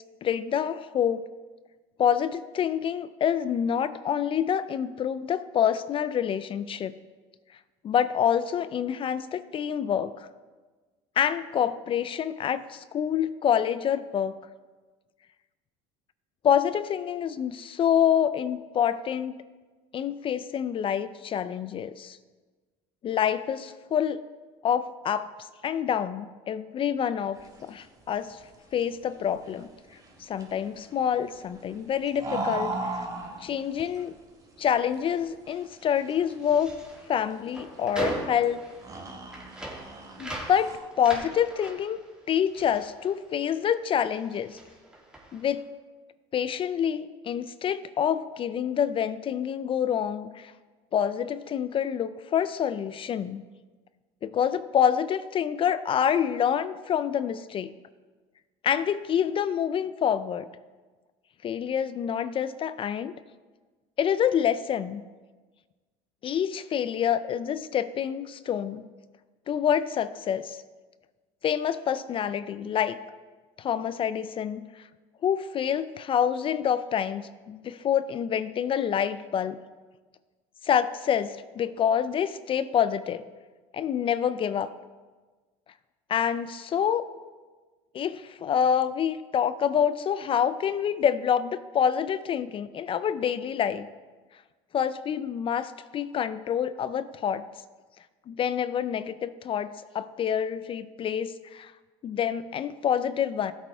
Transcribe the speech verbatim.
spread the hope. Positive thinking is not only the improve the personal relationship but also enhance the teamwork and cooperation at school, college or work. Positive thinking is so important in facing life challenges. Life is full of ups and downs. Every one of us face the problem. Sometimes small, sometimes very difficult. Changing challenges in studies, work, family, or health. But positive thinking teach us to face the challenges with patiently instead of giving the when thinking go wrong. Positive thinker look for solution because a positive thinker are learned from the mistake and they keep them moving forward. Failure is not just the end, it is a lesson. Each failure is a stepping stone towards success. Famous personality like Thomas Edison, who failed thousands of times before inventing a light bulb, success because they stay positive and never give up. And so, if uh, we talk about so how can we develop the positive thinking in our daily life? First, we must be control our thoughts. Whenever negative thoughts appear, replace them and positive one.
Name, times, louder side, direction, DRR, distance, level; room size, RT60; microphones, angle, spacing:
voice 1, 0.2-1.3 2.0-7.0 7.8-10.3 11.2-14.4 16.4-19.4 19.9-22.2 23.0-24.2 24.6-25.3 25.6-28.4 28.7-29.7 30.2-33.1 33.4-34.2 34.6-36.7 37.1-38.6 40.2-42.0 42.3-44.6 45.3-45.6 46.3-50.5 50.9-53.4 54.2-57.7 58.6-60.5 61.4-63.1 64.0-65.0 66.2-68.8 69.5-70.6 71.4-73.0 73.6-74.8 75.2-79.6 80.6-83.2 83.7-84.7 86.1-87.0 87.9-93.9 94.7-97.4 98.3-101.7 102.0-103.5, left 8 dB, 40° left, 14 dB, 0.5 m, -27 dB
sound 1, 27.3-40.8, right 2 dB, 25° right, 2.5 m, -39 dB
sound 2, 36.3-43.8 44.1-45.5, right 2 dB, 5° right, 2.9 m, -39 dB
15.0 x 8.7 x 3.5 m, 1.3 s
supercardioid pair, 90°, 14 cm